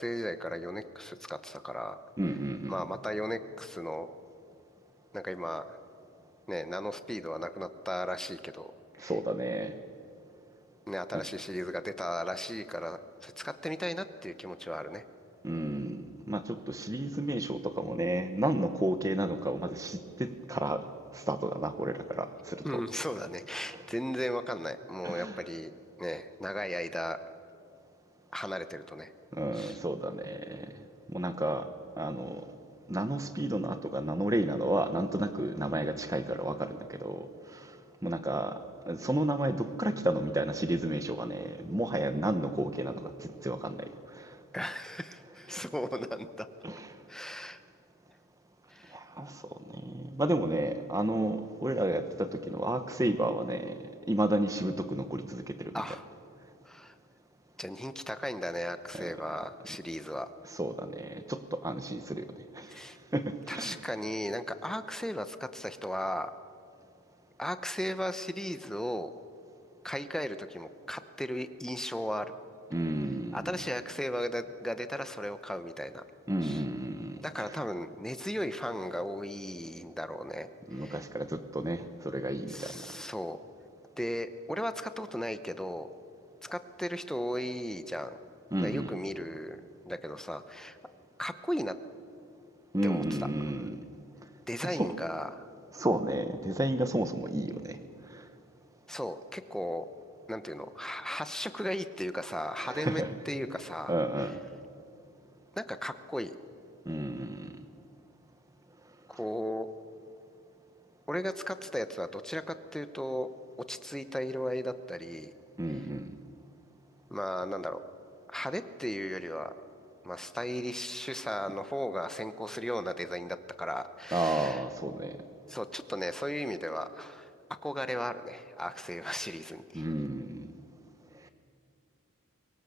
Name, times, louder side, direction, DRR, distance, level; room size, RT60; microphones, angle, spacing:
voice 1, 0.0-2.0 2.7-4.1 5.1-5.8 6.5-8.7 9.0-9.1 10.9-15.0 22.6-25.7 26.0-27.2 28.3-29.1 29.5-29.8 44.5-46.5 47.1-47.6 48.7-49.0 55.7-56.1 56.7-56.9 57.6-60.3 62.7-63.0 63.5-66.3 67.4-69.1 69.8-72.3 73.3-76.0 76.4-76.6 77.2-81.0 82.5-83.4 84.0-85.9 86.4-88.2 88.6-89.6 89.9-90.8 91.2-91.7 92.8-93.0 94.5-95.5 98.9-99.9 100.3-103.9 105.6-106.3 109.1-109.7 111.1-113.3 113.7-115.3 117.1-117.8 118.3-119.5 120.0-124.6 125.5-127.3 127.6-129.9, equal, ahead, 10 dB, 0.8 m, -36 dB
voice 2, 2.2-2.8 9.0-9.7 11.1-11.2 15.4-20.9 21.1-22.8 23.6-23.9 25.0-25.4 29.3-30.7 31.1-31.7 32.0-32.4 32.9-37.3 37.5-37.8 38.0-38.6 38.9-43.9 44.1-44.4 45.5-45.6 46.6-47.0 48.9-53.8 54.1-55.8 58.9-59.1 60.5-62.2 62.5-62.7 63.1-63.8 72.7-73.4 76.3-77.2 80.7-82.9 88.5-88.9 92.7-93.8 94.6-94.9 95.7-97.8 98.1-98.3 102.6-103.1 103.9-104.4 106.9-107.5 115.6-116.1 124.1-125.2 129.7-130.5, right 1 dB, 15° right, 10 dB, 1.1 m, -32 dB
23.5 x 23.0 x 7.0 m, 2.4 s
head